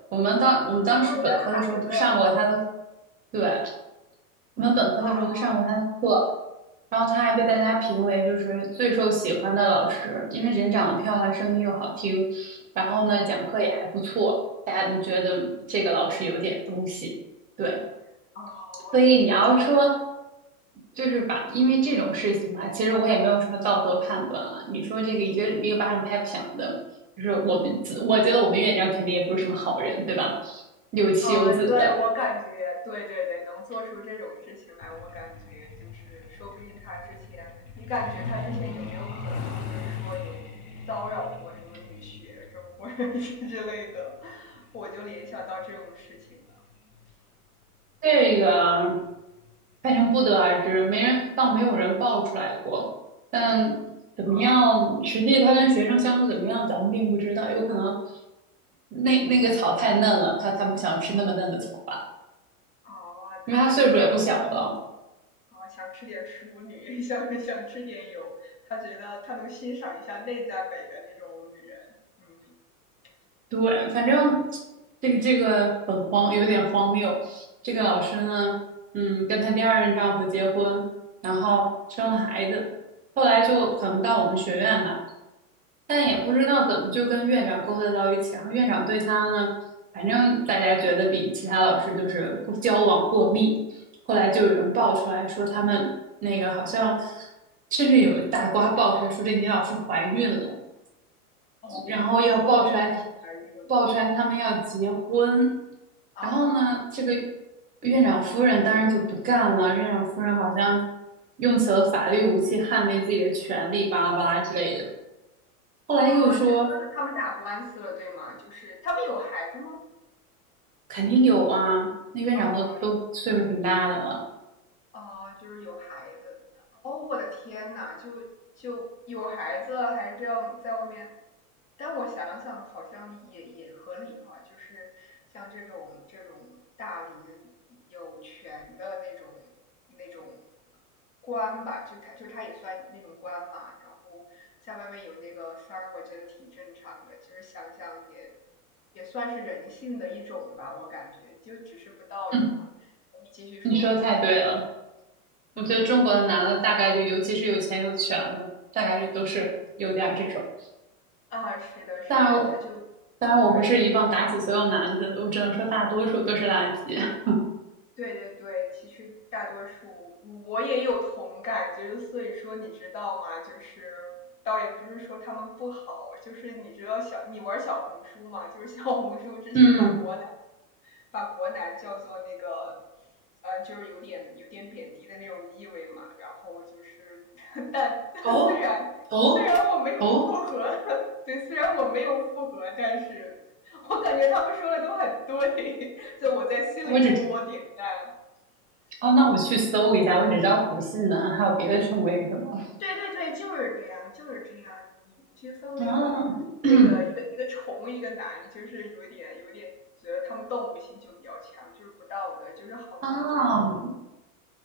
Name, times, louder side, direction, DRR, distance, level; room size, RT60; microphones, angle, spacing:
voice 1, 0.1-2.6 3.3-3.7 4.6-6.3 6.9-14.4 14.7-17.1 17.6-17.8 18.9-20.0 21.0-26.8 27.2-30.6 30.9-31.9 48.0-49.0 49.8-52.9 53.3-53.8 54.2-58.0 58.9-62.0 63.5-64.7 73.5-74.4 75.0-78.6 78.9-80.9 81.2-81.7 82.0-82.7 83.2-85.0 85.9-89.5 89.9-93.6 94.1-95.9 96.2-97.3 97.7-100.5 101.7-102.9 103.7-105.6 106.2-107.3 107.8-110.9 111.4-114.9 115.9-116.7 120.9-124.2 152.3-152.5 153.6-154.6 155.6-160.4 162.1-162.5 163.2-167.4 179.5-179.9 188.2-188.5 189.1-189.4 190.0-190.2 196.9-197.2 199.0-202.7 205.8-206.3 206.6-206.9 213.0-213.9, right 3 dB, 20° right, -1 dB, 0.7 m, -23 dB
voice 2, 1.0-2.1 5.0-5.5 18.3-18.9 19.2-20.0 31.2-37.5 37.8-40.4 40.9-46.4 54.3-54.7 62.8-64.1 64.4-64.7 65.5-71.9 72.2-72.4 101.6-102.2 102.4-102.8 103.2-103.7 104.3-104.4 106.2-106.8 116.0-119.8 122.3-122.8 124.9-126.4 126.8-128.2 128.6-131.1 131.8-137.4 137.9-139.4 139.9-140.4 141.2-148.3 148.9-152.3 153.1-153.8 155.6-156.5 161.3-162.8 163.5-163.7 168.0-174.1 174.4-180.3 180.8-182.8 183.4-188.9 189.3-193.3 193.7-198.1 202.8-206.1 206.6-209.7 210.0-213.4 213.7-213.8, left 2 dB, 20° left, 0 dB, 0.4 m, -33 dB
Truck, 34.8-47.1 48.3-48.5 48.9-49.1 49.5-49.7 50.1-50.2 50.6-50.7, left 5 dB, 70° left, 0.6 m, -39 dB
2.7 x 2.1 x 3.9 m, 0.94 s
hypercardioid pair, 115°, 45 cm